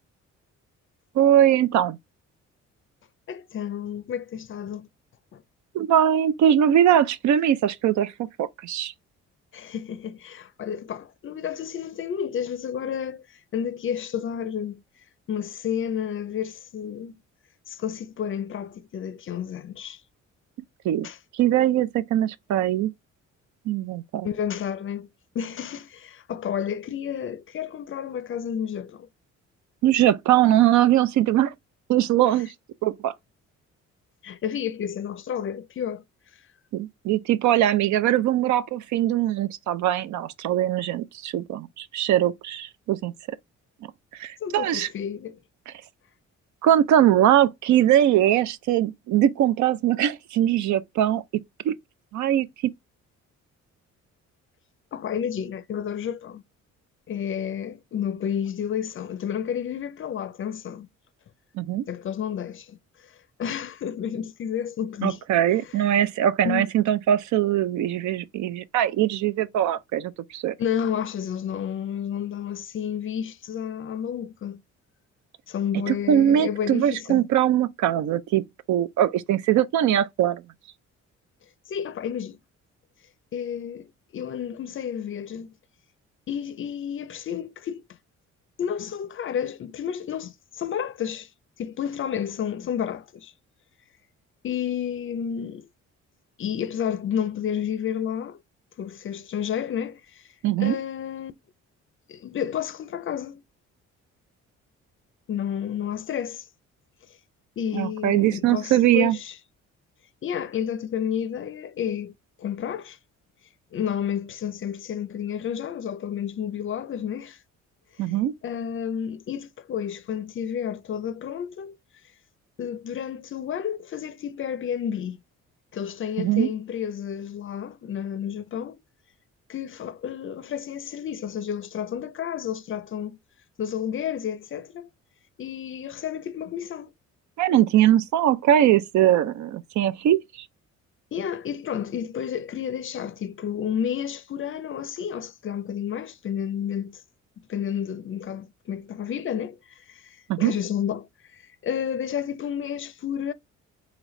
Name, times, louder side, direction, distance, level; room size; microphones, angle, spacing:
voice 1, 1.2-2.0 5.7-8.9 20.8-21.1 21.3-22.9 23.7-24.3 29.8-31.5 31.9-32.5 32.8-33.1 36.7-43.1 44.1-44.9 45.7-45.8 46.6-51.2 51.6-51.7 52.1-52.5 61.5-61.8 65.0-70.5 75.9-78.4 78.7-80.4 100.4-100.8 107.7-109.2 118.0-118.4 126.2-126.5 137.4-140.5 150.3-150.5, right 11 dB, 70° right, 0.5 m, -21 dB
voice 2, 3.3-4.9 5.3-5.4 9.5-14.8 15.3-17.2 17.7-20.0 21.0-21.2 24.2-25.1 25.3-29.1 34.2-36.0 44.4-45.4 54.9-56.4 57.1-60.9 61.9-62.8 63.0-63.1 63.4-65.2 66.4-66.6 70.6-74.6 75.5-77.2 81.7-82.4 83.3-85.5 86.3-87.8 88.6-91.3 91.6-93.3 94.4-95.7 96.4-98.4 98.8-100.2 100.6-101.3 102.1-103.4 105.3-106.5 107.6-109.3 110.2-112.1 112.4-113.0 113.7-117.4 118.0-118.1 118.4-121.8 122.6-125.2 125.7-128.8 129.5-133.2 133.6-134.9 135.4-136.9 141.1-147.0 147.5-149.6 149.9-151.1 151.3-153.3, left 8 dB, 45° left, 0.5 m, -31 dB
3.9 x 3.0 x 3.1 m
cardioid pair, 90°, 30 cm